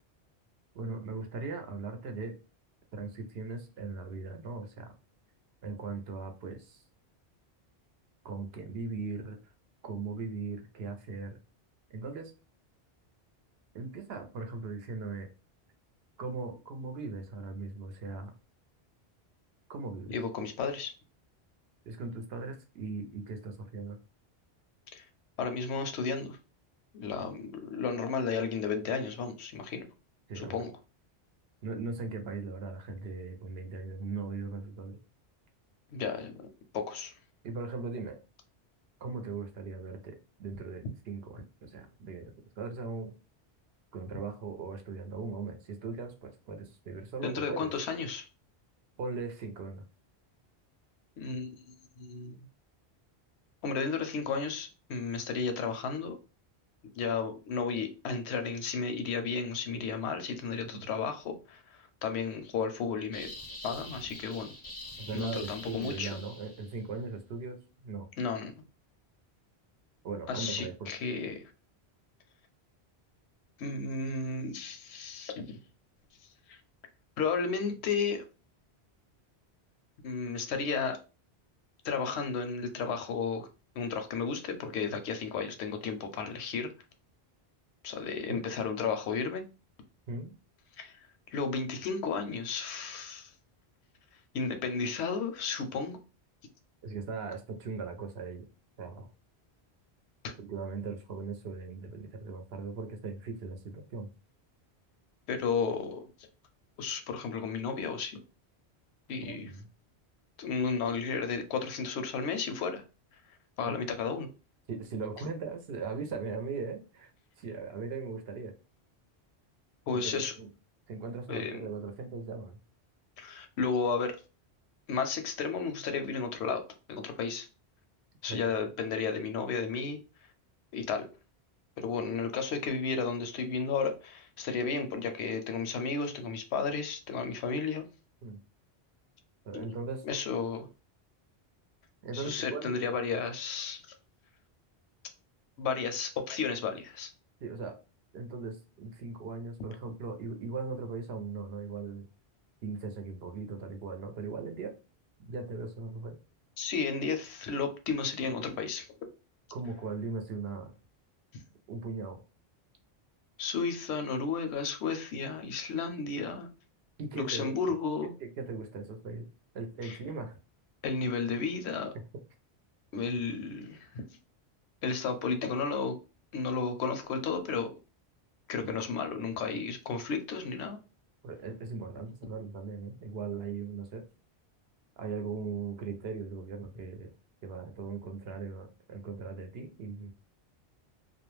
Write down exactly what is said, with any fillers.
Bueno, me gustaría hablarte de transiciones en la vida, ¿no? O sea, en cuanto a, pues, con quién vivir, cómo vivir, qué hacer. Entonces, empieza, por ejemplo, diciéndome, ¿cómo, cómo vives ahora mismo? O sea, ¿cómo vives? Vivo con mis padres. ¿Es con tus padres y, y qué estás haciendo? Ahora mismo estudiando. La- lo normal de alguien de veinte años, vamos, imagino. Sí, claro. Supongo. No, no sé en qué país, la verdad, la gente con veinte años no vive con sus padres. Ya, eh, pocos. Y, por ejemplo, dime, ¿cómo te gustaría verte dentro de cinco años? O sea, viviendo con tus padres aún, con trabajo o estudiando aún, hombre. Si estudias, pues puedes vivir solo, ¿Dentro de pero cuántos años? ponle cinco, ¿no? Mm, Hombre, dentro de cinco años mm, me estaría ya trabajando. Ya no voy a entrar en si me iría bien o si me iría mal, si tendría otro trabajo. También juego al fútbol y me pagan, así que bueno, O sea, no nada de tampoco estudios mucho. ya, ¿no? En en cinco años estudios, no. No, no, no. Bueno, anda por ahí, Así por... que... mm, probablemente mm, estaría trabajando en el trabajo, en un trabajo que me guste, porque de aquí a cinco años tengo tiempo para elegir, o sea, de empezar un trabajo o irme. ¿Mm? Luego veinticinco años, independizado, supongo. Es que está, está chunga la cosa ahí. O sea, últimamente los jóvenes suelen independizarse más tarde porque está difícil la situación. Pero, pues, por ejemplo, con mi novia o sí. Y un alquiler de cuatrocientos euros al mes y fuera. Paga la mitad cada uno. Si, si lo cuentas, avísame a mí, ¿eh? Sí, a, a mí también me gustaría. Si, Pues te, eso. si encuentras una oferta de eh, cuatrocientos, llama. Luego, a ver, más extremo me gustaría vivir en otro lado, en otro país. Eso ya Sí. dependería de mi novia, de mí y tal. Pero bueno, en el caso de que viviera donde estoy viviendo ahora, estaría bien, pues ya que tengo mis amigos, tengo mis padres, tengo a mi familia. Mm. Pero Y entonces, eso, eso entonces se- igual, tendría varias, varias opciones válidas. sí, o sea, entonces en cinco años, por ejemplo, i- igual en otro país aún no, ¿no? Igual quince aquí un poquito, tal y cual, ¿no? Pero igual de diez ya te ves en otro país. Sí, en diez lo óptimo sería en otro país. ¿Cómo cuál? Dime si una, un puñado. Suiza, Noruega, Suecia, Islandia, ¿Y qué te, qué, Luxemburgo, qué- qué te gusta de esos países? El, el clima. el nivel de vida, el, el estado político no lo, no lo conozco del todo, pero creo que no es malo. Nunca hay conflictos ni nada. Pues es, es importante saberlo también, ¿eh? Igual hay, no sé, hay algún criterio del gobierno que, que va todo en contrario, en contra de ti y,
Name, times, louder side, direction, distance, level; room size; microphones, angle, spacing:
voice 1, 0.7-2.3 2.9-4.9 5.6-6.8 8.2-9.4 9.8-11.4 11.9-12.3 13.7-15.3 16.2-18.3 19.7-20.1 21.9-24.0 30.3-30.6 31.6-35.0 37.4-38.2 39.0-43.1 43.9-47.7 49.0-49.8 60.7-60.9 65.0-67.6 67.8-68.1 70.0-70.9 88.3-88.4 90.1-90.3 96.8-98.5 98.8-99.1 100.4-104.1 109.3-109.7 113.6-113.8 114.7-117.1 117.4-118.5 119.9-120.5 120.9-122.6 128.3-128.4 138.2-138.4 139.4-140.0 142.0-142.8 147.4-147.7 148.1-152.1 152.6-154.7 155.2-156.2 159.5-160.7 161.7-162.2 167.0-167.5 168.2-169.3 169.5-170.4 178.7-178.8 181.2-184.0 185.0-187.1 187.4-190.1, right 4 dB, 70° right, 0.8 m, -39 dB
voice 2, 20.1-20.9 24.9-25.1 25.4-26.4 26.9-29.8 30.3-30.7 35.9-36.5 36.7-37.1 47.2-48.3 51.2-51.5 52.0-52.3 53.6-56.2 56.9-63.3 63.6-64.5 65.1-66.2 68.2-68.5 70.3-71.4 73.6-75.6 76.5-76.6 77.2-78.2 80.0-81.0 81.8-83.5 83.7-86.7 87.8-89.4 90.8-93.3 94.3-96.0 100.2-100.3 105.3-106.0 106.8-108.2 109.1-109.5 110.4-112.8 113.6-114.3 119.9-120.3 121.3-121.6 123.2-124.2 124.9-126.6 126.9-127.5 128.2-130.0 130.7-131.1 131.8-137.8 139.5-139.8 140.0-140.7 142.1-143.8 145.6-147.1 156.6-158.9 163.4-166.5 167.1-168.1 169.8-170.0 170.8-171.9 172.9-174.0 174.8-176.0 176.3-177.7 178.5-180.8, left 5 dB, 80° left, 0.8 m, -33 dB
sound 1, 63.1-66.8, left 2 dB, 20° left, 0.4 m, -45 dB
2.3 x 2.1 x 3.0 m
omnidirectional pair, 1.1 m